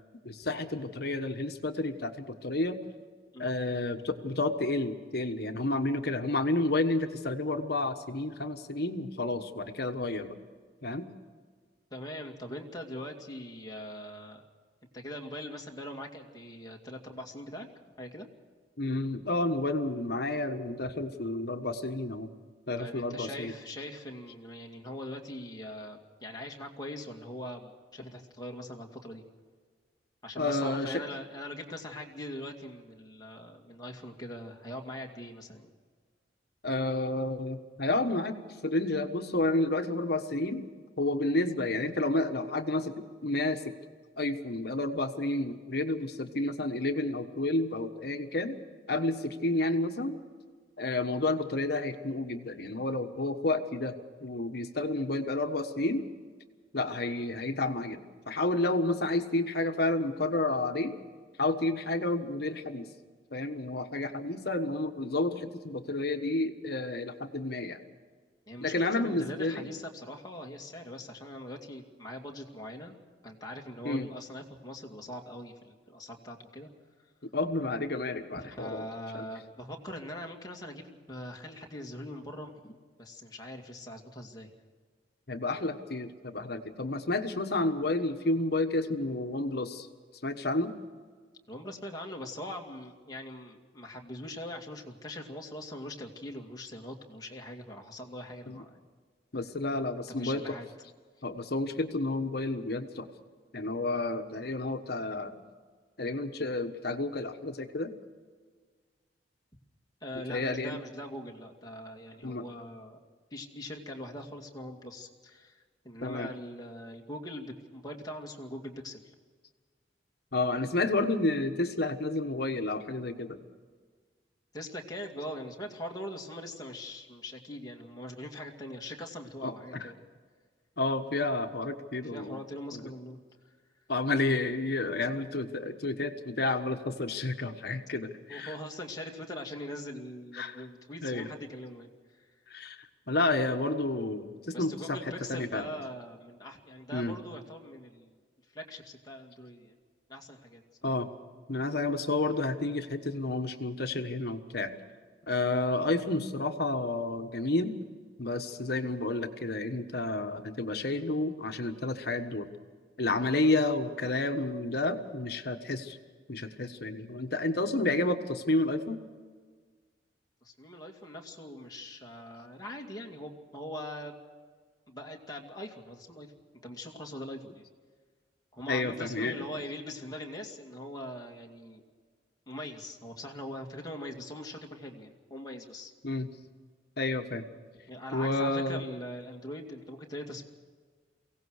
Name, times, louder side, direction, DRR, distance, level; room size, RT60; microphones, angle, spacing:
voice 1, 0.2-2.8 3.4-10.3 10.8-11.1 18.8-22.3 22.7-23.5 30.4-31.0 36.6-38.4 38.6-40.6 41.0-43.6 44.2-48.6 48.9-50.2 50.8-53.9 54.2-56.1 56.7-60.9 61.4-62.9 63.3-67.8 68.6-69.7 73.8-74.1 77.3-78.9 79.1-79.3 85.3-89.9 90.2-90.7 98.5-98.6 99.3-100.6 101.2-103.1 103.5-105.4 106.0-107.9 110.1-110.8 112.2-112.5 116.0-116.3 120.3-123.4 129.4-129.9 130.8-132.4 132.7-132.9 133.9-138.6 140.3-140.6 141.0-141.3 142.5-145.7 146.9-147.2 150.8-151.1 151.5-154.7 155.3-157.8 158.2-162.5 163.0-166.0 166.3-169.0 178.7-179.4 186.0-186.3 187.0-187.5 188.1-188.8, left 2 dB, 65° left, 7 dB, 1.4 m, -30 dB
voice 2, 11.9-14.4 14.9-17.7 18.0-18.3 22.8-29.2 30.2-35.7 68.5-73.0 73.2-76.7 78.4-84.5 91.5-98.8 100.2-100.7 110.0-113.0 113.3-119.1 124.5-130.1 132.0-133.2 138.3-141.9 142.2-142.3 144.5-148.2 148.5-149.7 150.1-150.6 170.4-174.1 174.9-176.3 176.6-177.6 178.5-181.8 182.5-185.9 187.9-190.5, left 1 dB, 25° left, 1 dB, 2.4 m, -42 dB
23.0 x 17.5 x 6.5 m, 1.5 s
head